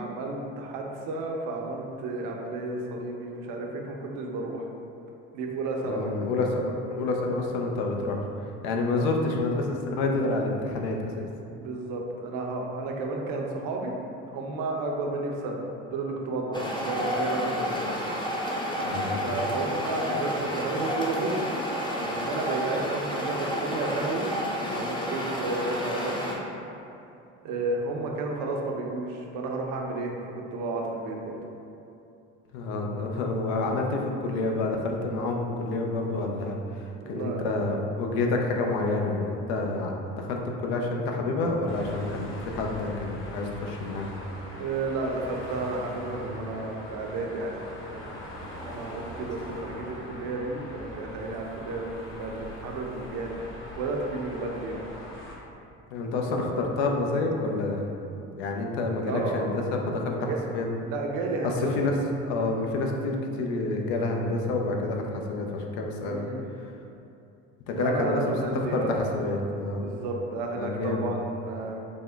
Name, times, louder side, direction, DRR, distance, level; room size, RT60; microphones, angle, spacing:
voice 1, 0.0-4.7 5.3-6.1 8.9-9.0 11.5-14.0 14.3-17.8 19.2-21.6 22.0-24.3 24.6-26.3 27.4-31.4 37.0-37.5 44.5-47.5 47.9-53.3 53.8-54.8 59.0-59.6 60.3-60.4 60.9-61.9 66.1-66.5 67.7-69.0 69.8-71.8, right 3 dB, 65° right, 0 dB, 0.6 m, -32 dB
voice 2, 5.9-8.2 8.6-11.3 18.8-19.2 32.5-44.1 55.9-57.9 58.4-60.7 61.4-61.9 62.3-66.2 67.7-69.9 70.6-71.2, left 2 dB, 75° left, 1 dB, 0.5 m, -28 dB
sound 1, 16.5-26.4, left 1 dB, 15° left, 0.6 m, -30 dB
sound 2, 41.7-55.4, left 1 dB, 35° left, 0.9 m, -41 dB
3.5 x 2.0 x 3.3 m, 2.7 s
hypercardioid pair, 70°, 35 cm